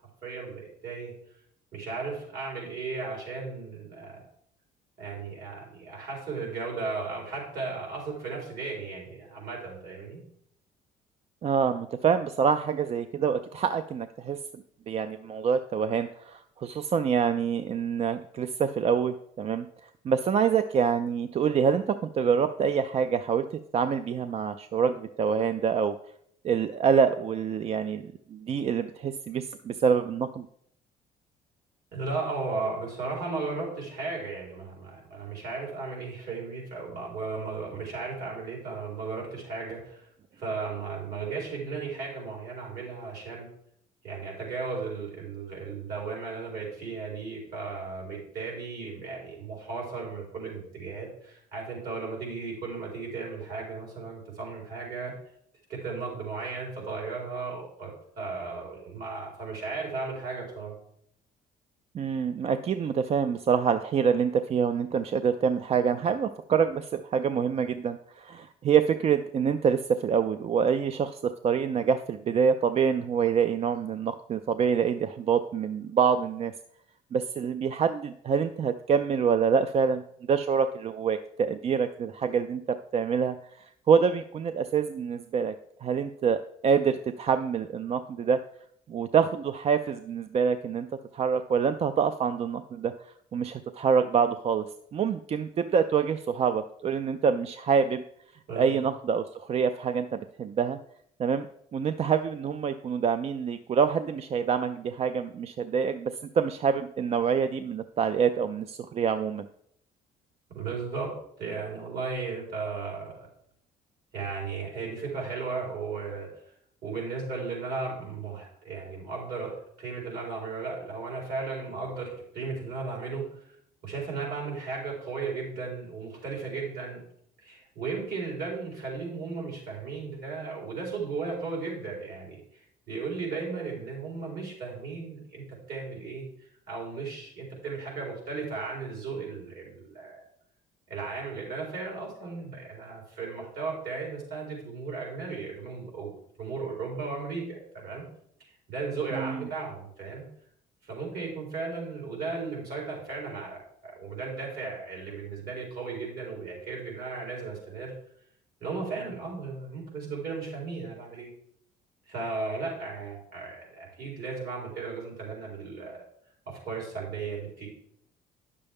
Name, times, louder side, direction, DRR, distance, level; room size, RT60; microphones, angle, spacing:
voice 1, 0.2-1.1 1.7-4.2 5.0-10.2 31.9-40.1 40.4-43.5 44.0-55.1 55.7-60.8 98.5-98.8 110.5-111.1 111.4-113.3 114.1-116.3 116.8-123.6 123.8-127.0 127.4-132.4 132.9-136.3 136.7-140.3 140.9-146.1 146.4-148.0 148.7-150.2 150.8-157.9 158.6-161.3 162.1-166.1 166.5-167.7, right 4 dB, 65° right, -2 dB, 4.1 m, -35 dB
voice 2, 11.4-14.4 14.9-23.5 23.7-26.0 26.4-28.0 28.3-30.4 61.9-76.5 77.1-80.0 80.3-82.6 82.9-85.5 85.8-88.4 88.9-90.9 91.1-92.9 93.3-94.6 94.9-98.0 98.6-100.8 101.2-101.5 101.7-109.5 149.1-149.4, right 6 dB, 40° right, 10 dB, 0.4 m, -26 dB
9.9 x 6.7 x 3.5 m, 0.69 s
cardioid pair, 110°, 17 cm